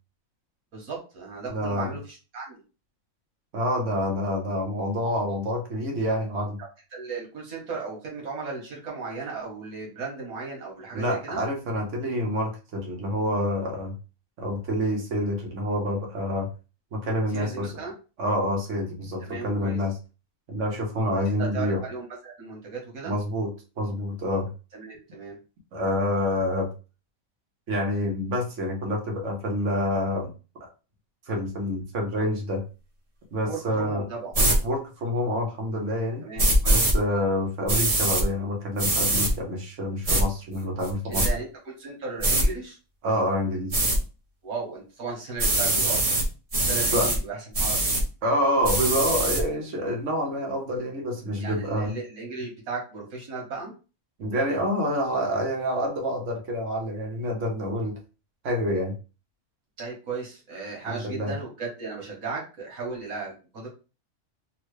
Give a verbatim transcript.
بالضبط، أنا ده كُلّه ده باعمله في الشغل عندي. آه، ده ده ده موضوع موضوع كبير يعني يا معلم. أنت ال الcall center أو خدمة عُملا لشركة معيّنة أو لbrand معيّن أو لحاجة زي لأ، كده؟ عارف أنا telemarketer اللي هو أو teleseller اللي هو بابقى باكلم sales الناس مثلًا مثلًا؟ آه، آه sales بالضبط، تمام باكلم كويس. الناس اللي أشوفهم لو عايزين وتبدأ تعرض يبيعوا. عليهم مثلًا المنتجات وكده؟ مضبوط، مضبوط آه. تمام، تمام. آآ يعني بس يعني كلّها بتبقى في ال في ال في ال في الrange ده. بس work from home طبعًا. work from home آه الحمد لله يعني. تمام بس كويس. في أمريكا بقى يعني أنا باتكلم في أمريكا مش مش في مصر، مش باتعامل في أنت يعني مصر. أنت call center English؟ آه، آه إنجليزي. واو! أنت طبعًا الsalary بتاعك بيبقى أفضل، الsalary لأ. أكيد بيبقى أحسن في العربي. آه، آه، بيبقى آه يعني ش نوعًا ما أفضل يعني بس مش يعني ال بيبقى ال الEnglish بتاعك professional بقى؟ يعني آه، ع يعني على قد ما أقدر كده يا معلم يعني نقدر نقول حلو يعني. طيب كويس، آآ، الحمد عاش جدًا لله. وبجد أنا باشجعك، حاول إلى بقدر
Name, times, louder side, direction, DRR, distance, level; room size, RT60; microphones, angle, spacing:
voice 1, 0.7-2.6 6.9-11.4 17.3-17.9 19.2-19.8 21.4-23.2 24.7-25.4 33.4-34.3 36.2-36.9 41.1-42.8 44.4-46.2 46.6-47.8 51.4-53.7 59.8-63.7, right 4 dB, 85° right, -2 dB, 1.6 m, -36 dB
voice 2, 1.5-1.9 3.5-6.6 10.9-13.9 14.4-16.5 16.9-17.7 18.2-19.9 20.5-21.8 23.0-23.5 23.8-24.5 25.7-26.7 27.7-30.3 31.3-32.6 33.3-34.0 34.6-36.3 36.7-41.3 43.0-43.8 46.9-47.1 48.2-51.9 54.2-58.0 58.4-58.9 60.9-61.3, equal, 60° right, 0 dB, 1.3 m, -27 dB
sound 1, 34.3-34.6 36.4-36.9 37.7-38.2 38.8-39.3 40.0-40.2 40.8-41.3 42.2-42.4 43.7-44.0 45.4-46.2 46.5-47.2 47.5-48.0 48.6-49.4, right 1 dB, 35° right, 0.7 m, -23 dB
3.7 x 2.2 x 3.1 m, 0.33 s
omnidirectional pair, 1.5 m